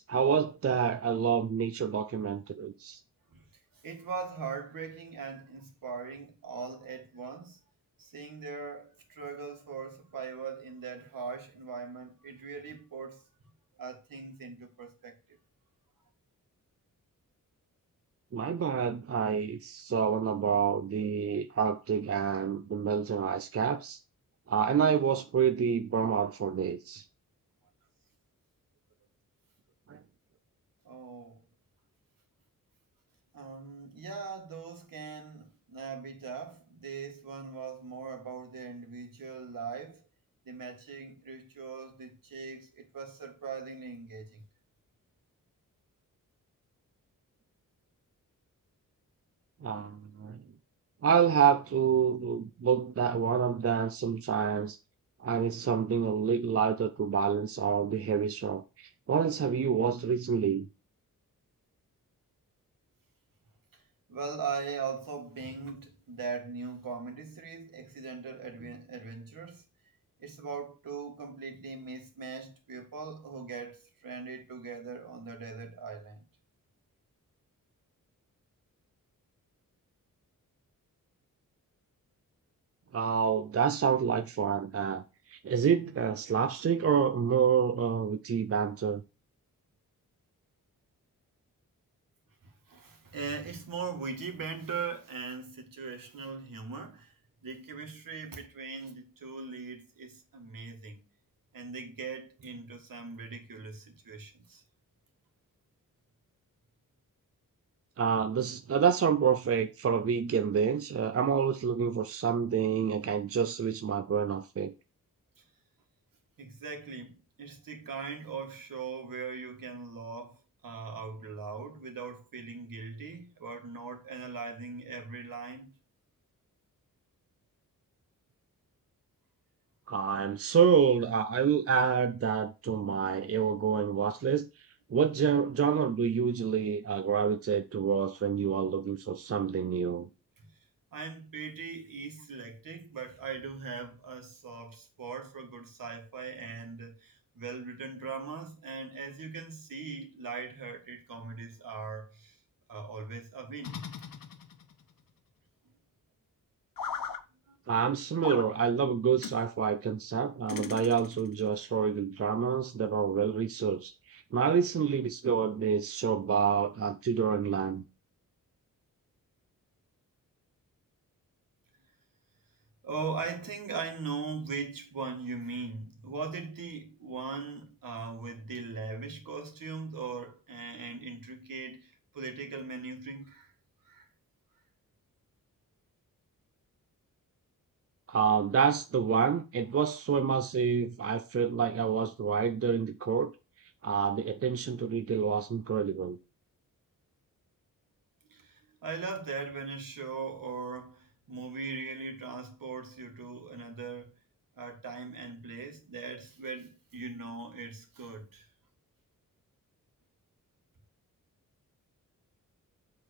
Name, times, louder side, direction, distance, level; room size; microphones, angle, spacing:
voice 1, 0.0-3.0 18.3-24.0 24.5-27.0 29.9-30.0 49.6-50.4 51.0-54.8 55.2-60.7 82.9-85.0 85.3-89.0 108.0-114.7 129.9-140.1 157.7-167.8 188.1-193.3 193.8-196.2, right 7 dB, 45° right, 0.6 m, -28 dB
voice 2, 3.8-7.6 8.0-13.2 13.8-15.2 30.8-31.4 33.3-40.0 40.5-44.4 64.1-69.6 70.2-76.2 92.7-97.1 97.4-101.1 101.5-104.6 115.4-115.5 116.4-125.7 140.9-152.4 152.7-153.8 157.5-157.6 172.8-183.5 183.9-184.1 198.3-204.2 204.6-208.5, right 5 dB, 70° right, 2.0 m, -40 dB
sound 1, 153.6-154.8 156.8-157.2 158.2-158.5 159.2-159.4 160.5-161.3, left 7 dB, 75° left, 1.1 m, -38 dB
7.6 x 3.8 x 6.5 m
wide cardioid pair, 120°, 35 cm